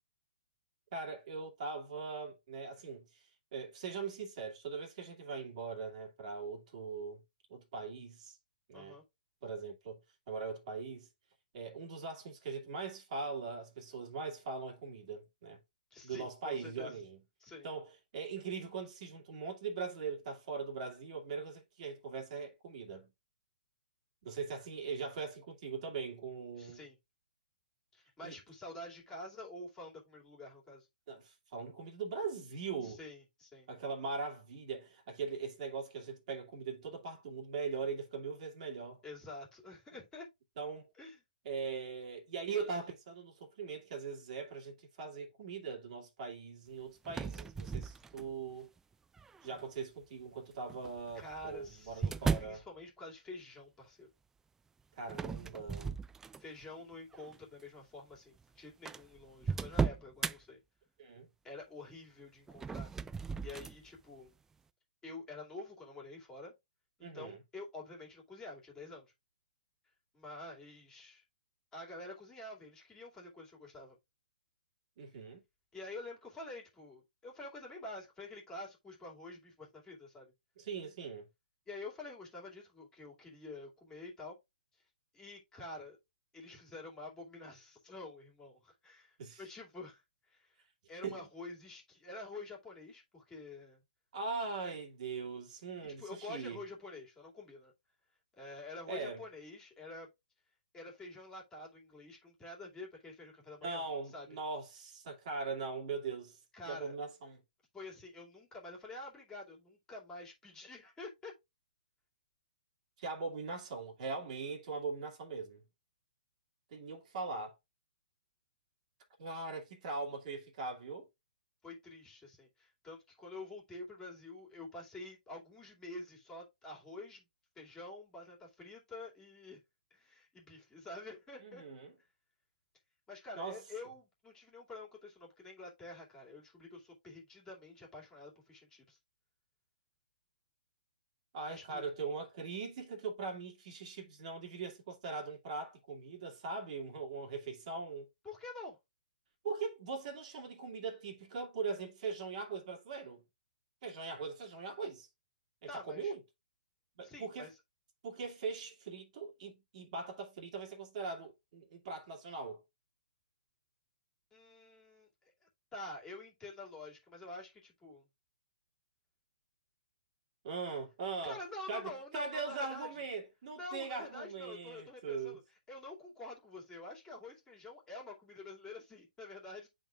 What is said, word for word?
Cara, eu tava, né, assim, é, sejamos sinceros, toda vez que a gente vai embora, né, para outro, outro país, né, Aham. por exemplo, vai morar em outro país, é, um dos assuntos que a gente mais fala, as pessoas mais falam é comida, né, do Sim, nosso com país de certeza. origem. Sim. Então, é incrível quando se junta um monte de brasileiro que tá fora do Brasil, a primeira coisa que a gente conversa é comida. Não sei se é assim, já foi assim contigo também, com... Sim. Mas, tipo, saudade de casa ou falando da comida do lugar, no caso? Falando comida do Brasil. Sim, sim. Aquela maravilha. Aquele, esse negócio que a gente pega comida de toda parte do mundo, melhor, ainda fica mil vezes melhor. Exato. Então, é, e aí eu tava pensando no sofrimento que às vezes é pra gente fazer comida do nosso país em outros países. Não sei se tu já aconteceu isso contigo enquanto tu tava Cara, tipo, sim. morando fora. Principalmente por causa de feijão, parceiro. Caramba. Feijão não encontra da mesma forma, assim, de jeito nenhum e longe. Mas na época, agora não sei. Uhum. Era horrível de encontrar. E aí, tipo, eu era novo quando eu morei fora. Então, Uhum. eu, obviamente, não cozinhava. Eu tinha dez anos. Mas a galera cozinhava. Eles queriam fazer coisas que eu gostava. Uhum. E aí eu lembro que eu falei, tipo... Eu falei uma coisa bem básica. Eu falei aquele clássico, cuspo arroz, bife, batata frita, sabe? Sim, sim. E aí eu falei que eu gostava disso, que eu queria comer e tal. E, cara, eles fizeram uma abominação, irmão. Foi tipo... Era um arroz... Esqui... Era arroz japonês, porque... Ai, Deus. Hum, tipo, eu gosto de arroz japonês, só não combina. É, era arroz é. japonês, era... Era feijão enlatado em inglês, que não tem nada a ver com aquele feijão café da manhã, não, sabe? Nossa, cara, não, meu Deus. Cara, que abominação. Foi assim, eu nunca mais... Eu falei, ah, obrigado, eu nunca mais pedi. Que abominação. Realmente uma abominação mesmo. Tem nem o que falar. Cara, que trauma que eu ia ficar, viu? Foi triste, assim. Tanto que quando eu voltei pro Brasil, eu passei alguns meses só arroz, feijão, batata frita e... E bife, sabe? Uhum. Mas, cara, Nossa. eu não tive nenhum problema com isso, não. Porque na Inglaterra, cara, eu descobri que eu sou perdidamente apaixonado por fish and chips. Ai, Acho cara, que... eu tenho uma crítica que eu, pra mim, fish and chips não deveria ser considerado um prato de comida, sabe? Uma, uma refeição. Por que não? Porque você não chama de comida típica, por exemplo, feijão e arroz brasileiro. Feijão e arroz, feijão e arroz. A gente tá, já come mas... muito. Sim, porque... mas... Porque peixe frito e, e batata frita vai ser considerado um, um prato nacional. Hum, tá, eu entendo a lógica, mas eu acho que, tipo... Ah, ah, Cara, não, cadê, não, não. Cadê não, os argumentos? Não, não tem argumento. Não, eu, tô, eu tô repensando. Eu não concordo com você. Eu acho que arroz e feijão é uma comida brasileira, sim, na verdade.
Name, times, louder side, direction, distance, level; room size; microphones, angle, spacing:
voice 1, 0.9-7.2 7.5-8.4 8.7-9.0 9.4-10.0 10.3-11.1 11.5-15.6 16.0-17.2 17.6-23.1 24.2-26.8 28.2-28.4 31.1-33.0 33.7-39.0 40.6-40.9 41.4-48.7 49.4-52.6 55.0-55.9 61.0-61.3 67.0-67.4 75.0-75.4 80.6-81.3 89.2-89.4 91.0-91.3 94.1-96.6 98.9-99.2 103.6-106.4 106.7-107.4 113.0-115.6 116.7-117.5 119.2-121.1 131.4-132.0 133.3-133.6 141.3-148.0 149.4-153.2 153.8-155.1 155.6-156.2 157.0-157.5 158.0-162.6 170.4-171.4 171.7-175.4, right 4 dB, 50° right, 2.2 m, -41 dB
voice 2, 8.7-9.0 15.9-17.0 17.4-17.7 26.6-27.0 27.9-30.9 32.8-33.7 39.0-40.3 41.0-41.2 51.2-54.1 56.4-60.6 61.4-62.9 63.4-64.3 65.0-66.5 67.0-69.1 70.1-71.2 71.7-74.0 75.7-80.3 81.7-84.4 85.1-86.0 86.3-90.5 90.9-93.8 95.8-97.7 98.4-100.1 100.7-103.8 104.1-104.3 106.5-106.9 107.7-111.3 121.6-127.3 127.6-129.6 129.9-131.6 133.1-139.0 141.5-141.9 148.2-148.8 155.7-156.1 157.0-157.5 164.3-165.1 165.7-168.1 171.2-173.0 173.6-175.4 175.7-179.7, left 2 dB, 15° left, 2.4 m, -48 dB
sound 1, 47.0-48.5 49.2-49.6 50.7-52.6 55.1-56.6 57.1-57.4 58.1-58.2 58.4-58.5 58.8-60.4 62.5-63.8, right 5 dB, 10° right, 0.4 m, -37 dB
11.0 x 3.8 x 2.4 m
figure-of-eight pair, 125°, 5 cm